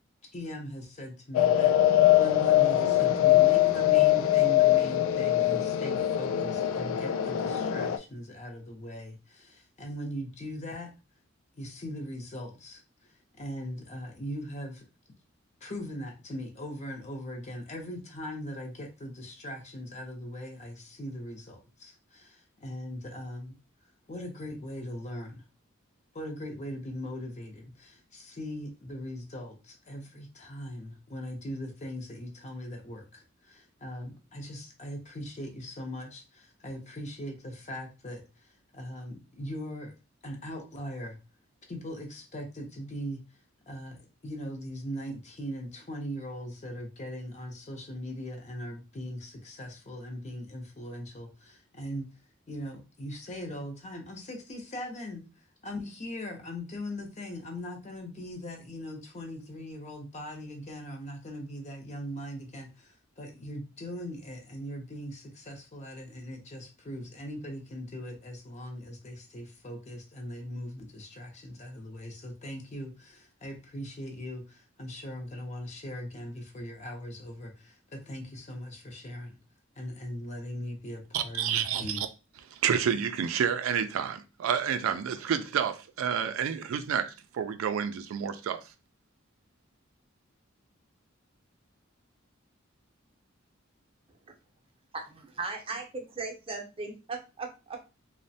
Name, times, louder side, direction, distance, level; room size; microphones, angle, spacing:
voice 1, 0.3-10.9 11.5-12.8 13.4-14.8 15.6-23.5 24.1-25.4 26.1-39.9 40.2-41.2 41.7-43.2 43.7-44.0 44.2-52.1 52.5-55.3 55.6-79.4 79.8-82.0, equal, 35° left, 0.6 m, -40 dB
sound 1, 1.3-8.0, left 13 dB, 75° left, 0.3 m, -23 dB
voice 2, 81.1-82.1 82.5-88.6, right 8 dB, 80° right, 0.3 m, -29 dB
voice 3, 94.9-97.8, right 3 dB, 30° right, 0.6 m, -37 dB
3.1 x 2.1 x 2.6 m
head